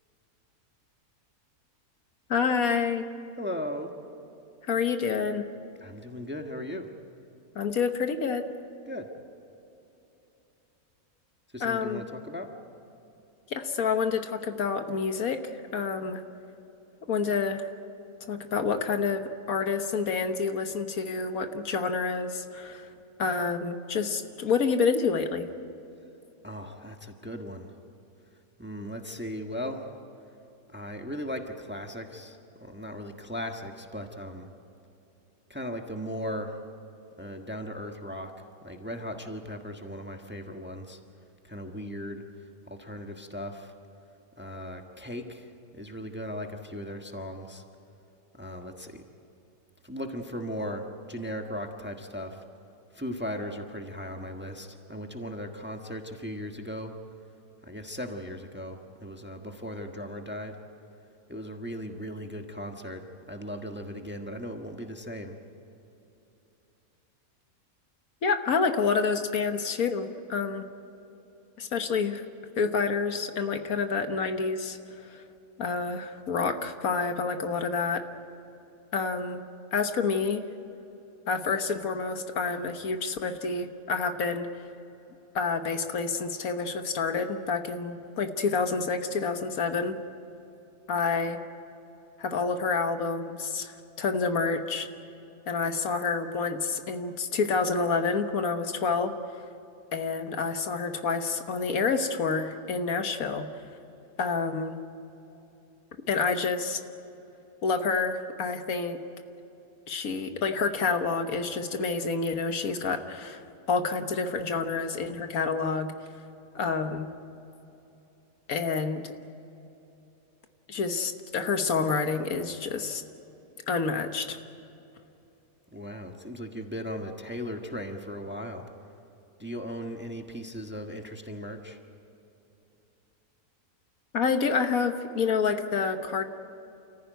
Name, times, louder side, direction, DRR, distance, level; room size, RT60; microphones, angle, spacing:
voice 1, 2.3-3.0 4.6-5.4 7.5-8.4 11.6-12.0 13.5-16.2 17.1-17.7 18.3-19.2 19.5-22.9 23.2-25.5 68.2-70.6 71.6-72.2 72.6-74.8 75.0-75.2 75.6-78.0 78.9-79.4 79.7-80.4 81.3-84.5 85.3-90.0 90.9-91.4 92.2-94.9 95.5-99.1 99.9-103.5 104.2-104.7 106.1-106.8 107.6-109.0 109.9-115.9 116.5-117.1 118.5-119.1 120.7-123.0 123.7-124.4 134.1-136.2, left 5 dB, 75° left, 7 dB, 1.6 m, -28 dB
voice 2, 3.4-3.9 5.8-6.9 8.9-9.1 11.5-12.5 26.4-27.7 28.6-29.9 30.7-34.5 35.5-36.6 37.2-38.3 38.6-41.0 41.4-42.2 42.7-43.7 44.4-45.5 45.7-47.6 48.4-49.0 49.8-52.4 52.9-56.9 57.6-60.5 61.3-65.4 125.7-128.6 129.4-131.8, equal, 10° right, 3 dB, 1.3 m, -37 dB
28.5 x 14.5 x 9.2 m, 2.9 s
omnidirectional pair, 1.5 m